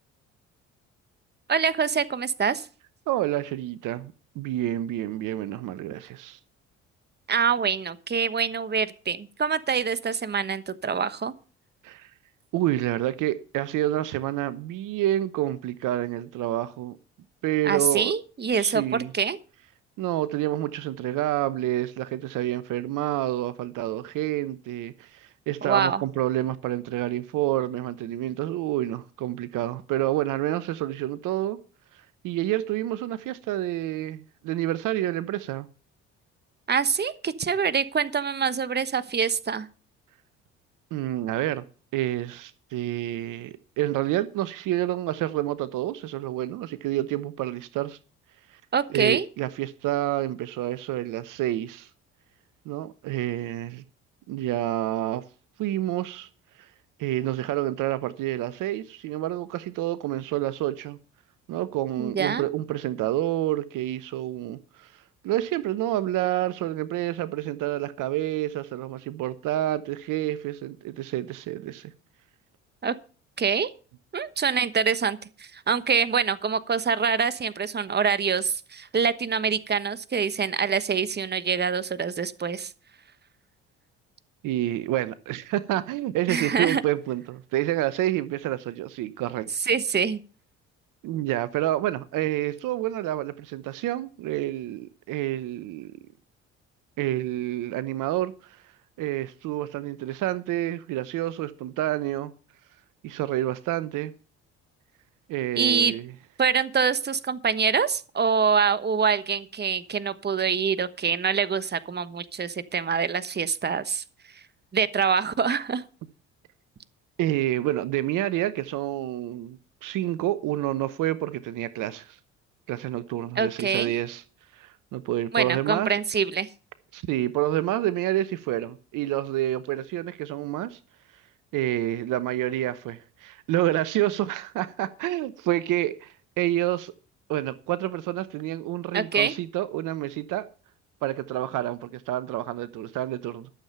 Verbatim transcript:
Hola José, ¿cómo estás? Hola, Charita. Bien, bien, bien, menos mal, gracias. Ah, bueno, qué bueno verte. ¿Cómo te ha ido esta semana en tu trabajo? Uy, la verdad que ha sido una semana bien complicada en el trabajo, ¿Ah, pero sí? ¿Y eso por sí, qué? no, teníamos muchos entregables, la gente se había enfermado, ha faltado gente, estábamos con Wow. problemas para entregar informes, mantenimientos, uy, no, complicado. Pero bueno, al menos se solucionó todo. Y ayer tuvimos una fiesta de, de aniversario de la empresa. ¿Ah, sí? Qué chévere. Cuéntame más sobre esa fiesta. Mm, a ver, este, en realidad nos hicieron hacer remoto a todos, eso es lo bueno, así que dio tiempo para listarse. Ok. Eh, la fiesta empezó a eso de las seis, ¿no? Eh, ya fuimos, eh, nos dejaron entrar a partir de las seis, sin embargo, casi todo comenzó a las ocho, ¿no? Con un, pre- ¿Ya? un presentador que hizo un, lo de siempre, ¿no? Hablar sobre la empresa, presentar a las cabezas, a los más importantes, jefes, etc, etc, etcétera. Ok. Mm, suena interesante. Aunque, bueno, como cosa rara, siempre son horarios latinoamericanos que dicen a las seis y uno llega dos horas después. Y bueno, ese sí es un buen punto. Te dicen a las seis y empieza a las ocho, sí, correcto. Sí, sí. Ya, pero bueno, eh, estuvo buena la, la presentación. El, el, el animador eh, estuvo bastante interesante, gracioso, espontáneo, hizo reír bastante. ¿Y Eh, fueron todos tus compañeros o ah, hubo alguien que, que no pudo ir o que no le gusta como mucho ese tema de las fiestas de trabajo? eh, bueno, de mi área, que son cinco, uno no fue porque tenía clases, clases nocturnas de Ok, seis a diez. No pude ir. Por los bueno, demás, comprensible. sí, por los demás de mi área sí fueron. Y los de operaciones, que son más, eh, la mayoría fue. Lo gracioso fue que ellos, bueno, cuatro personas tenían un Ok, rinconcito, una mesita para que trabajaran, porque estaban trabajando de turno, estaban de turno.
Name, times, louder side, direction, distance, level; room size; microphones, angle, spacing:
voice 1, 1.5-2.7 7.3-11.3 17.6-18.8 19.1-19.4 25.6-26.0 36.7-39.7 48.7-49.3 62.0-62.5 72.8-72.9 73.4-73.7 74.1-82.7 86.3-86.8 89.6-90.2 105.6-105.9 106.4-114.0 114.7-115.8 123.3-124.0 125.3-126.5 138.9-139.3, right 6 dB, 30° right, 1.1 m, -25 dB
voice 2, 3.1-6.4 11.8-12.1 12.5-17.0 17.4-18.1 18.6-19.1 20.0-31.6 31.9-35.7 40.9-41.6 41.9-48.0 48.5-48.6 48.9-51.9 52.7-53.8 54.3-55.2 55.6-56.3 56.6-56.7 57.0-61.0 61.5-71.9 84.4-89.5 91.0-95.9 97.0-98.6 99.0-102.3 103.0-104.1 105.3-106.1 117.2-122.2 122.7-124.2 124.5-125.9 126.9-130.8 131.5-136.9 137.3-140.5 141.0-143.5, right 14 dB, 65° right, 0.8 m, -28 dB
12.5 x 7.3 x 6.7 m
hypercardioid pair, 60°, 34 cm